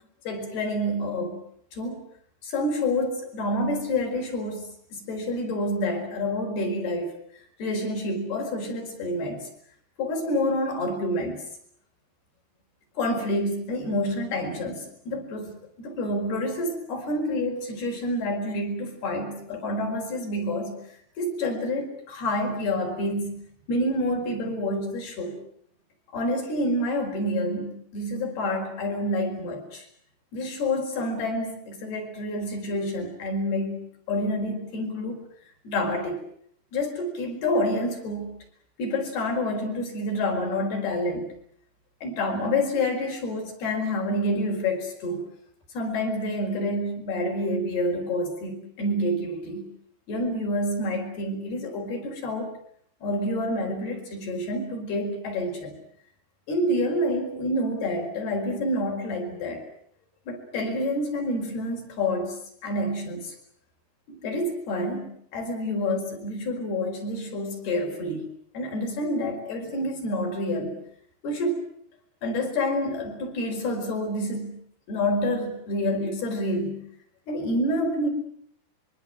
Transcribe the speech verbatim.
So explaining uh, so some shows, drama-based reality shows, especially those that are about daily life, relationship, or social experiments, focus more on arguments, conflicts, and emotional tensions. The, pro- the pro- producers often create situations that lead to fights or controversies because this generate high T R Ps, meaning more people watch the show. Honestly, in my opinion, this is the part I don't like much. These shows sometimes exaggerate real situation and make ordinary things look dramatic. Just to keep the audience hooked, people start watching to see the drama, not the talent. And trauma-based reality shows can have negative effects too. Sometimes they encourage bad behavior, gossip, and negativity. Young viewers might think it is okay to shout, argue, or manipulate situation to get attention. In real life, we know that the life is not like that. But televisions can influence thoughts and actions. That is why, as viewers, we should watch these shows carefully and understand that everything is not real. We should understand uh, to kids also this is not a real, it's a real. And in my opinion,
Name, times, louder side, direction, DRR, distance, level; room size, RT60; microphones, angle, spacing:
voice 1, 0.3-1.4 1.7-2.0 2.4-9.5 10.0-11.4 13.0-20.8 21.2-23.4 23.7-25.4 26.1-29.9 30.3-35.2 35.7-36.3 36.7-38.4 38.8-41.3 42.0-45.3 45.7-49.7 50.1-52.5 53.0-55.8 56.5-59.6 60.3-63.4 64.1-68.3 68.5-70.8 71.2-71.7 72.2-74.6 74.9-76.9 77.3-78.1, left 1 dB, 85° left, 2 dB, 7.1 m, -28 dB
24.5 x 23.5 x 8.0 m, 0.68 s
omnidirectional pair, 4.4 m